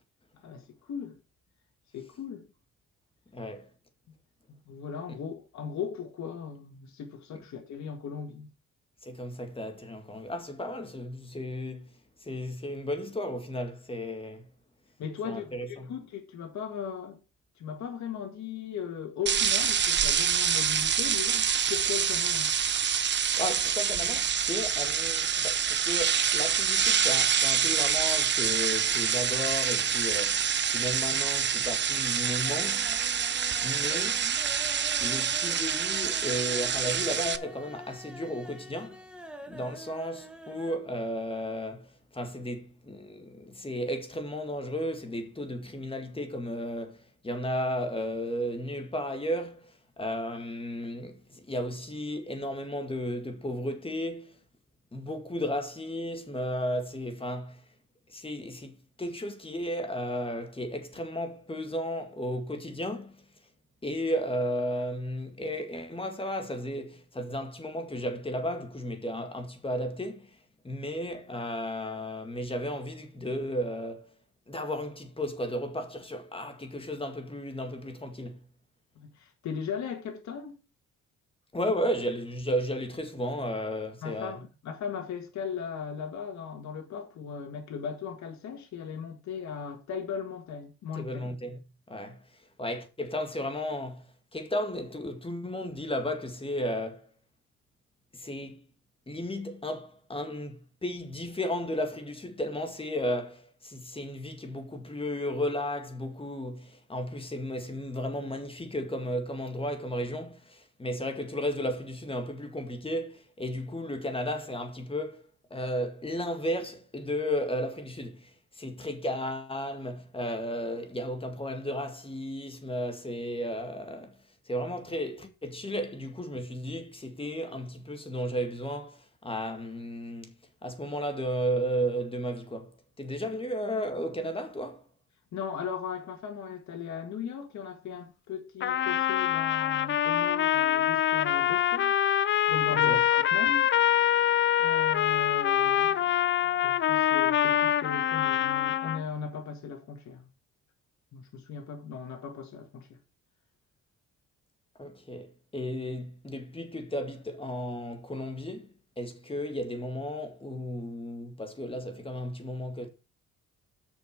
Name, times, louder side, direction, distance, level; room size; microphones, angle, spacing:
voice 1, 0.3-1.2 1.9-2.5 4.5-8.5 15.0-17.2 17.6-22.5 79.0-80.6 84.0-91.3 133.3-133.4 135.3-142.0 142.5-143.7 144.2-146.1 146.6-150.3 151.1-153.0, left 7 dB, 65° left, 1.9 m, -38 dB
voice 2, 3.3-3.7 5.1-5.2 9.0-11.9 12.2-14.5 15.2-15.9 23.4-32.9 33.6-34.2 35.0-39.0 39.5-54.4 54.9-57.6 58.1-63.2 63.8-70.4 70.6-74.1 74.5-78.5 81.5-84.4 91.0-91.6 91.9-92.2 92.6-97.1 98.1-98.6 99.1-124.2 124.5-130.3 130.6-134.8 142.7-143.0 154.8-158.7 159.0-162.9, equal, 20° left, 1.9 m, -34 dB
sound 1, 19.3-37.4, right 8 dB, 35° right, 0.7 m, -26 dB
sound 2, 30.6-30.7 31.0-31.5 31.8-40.9 41.2-41.3 41.6-41.7, right 1 dB, 5° right, 1.3 m, -47 dB
Trumpet, 138.6-149.0, left 11 dB, 40° left, 0.4 m, -25 dB
6.5 x 5.5 x 6.7 m
cardioid pair, 90°, 30 cm